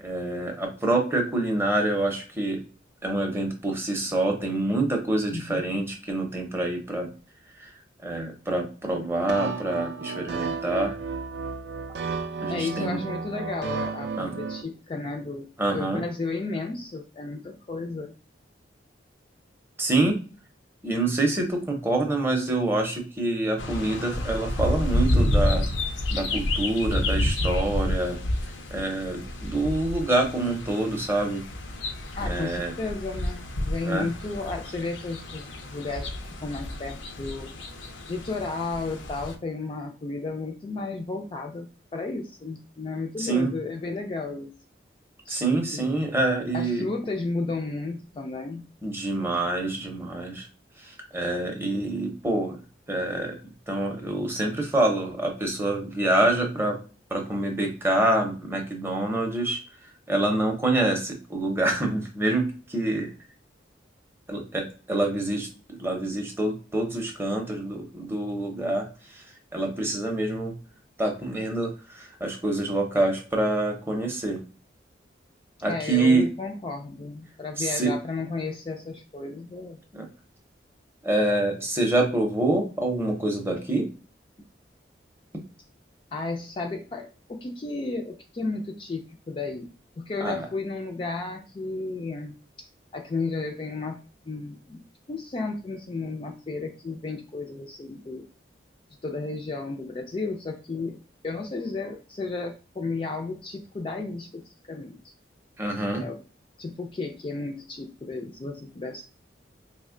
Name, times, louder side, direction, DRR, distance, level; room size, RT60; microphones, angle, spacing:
voice 1, 0.0-2.6 3.0-7.1 7.6-7.7 8.0-10.9 12.4-13.0 14.2-14.3 15.6-16.0 19.8-20.2 20.8-25.6 26.1-28.2 28.7-31.4 32.2-32.7 33.8-34.1 43.2-43.5 45.3-46.8 48.8-50.5 50.8-52.6 52.9-53.4 53.7-56.8 57.1-59.6 60.1-63.1 64.3-68.9 69.1-69.2 69.5-70.5 71.0-74.4 75.6-76.3 77.6-77.9 79.9-80.0 81.0-83.9 90.2-90.4 105.6-106.0, right 2 dB, 15° right, 1 dB, 0.6 m, -26 dB
voice 2, 5.3-5.6 12.5-15.5 15.7-18.1 32.2-37.5 38.1-44.5 45.3-45.4 45.7-45.9 46.5-48.6 75.7-79.8 86.1-89.7 90.0-92.7 92.9-94.0 94.3-94.8 95.1-98.3 99.0-101.0 101.2-104.4 104.7-105.0 106.0-106.2 106.6-109.1, left 3 dB, 30° left, 2 dB, 0.3 m, -33 dB
sound 1, 9.3-14.6, right 5 dB, 60° right, 0.3 m, -33 dB
sound 2, 23.6-39.4, left 1 dB, 85° left, 0.6 m, -29 dB
3.0 x 2.1 x 3.6 m, 0.36 s
head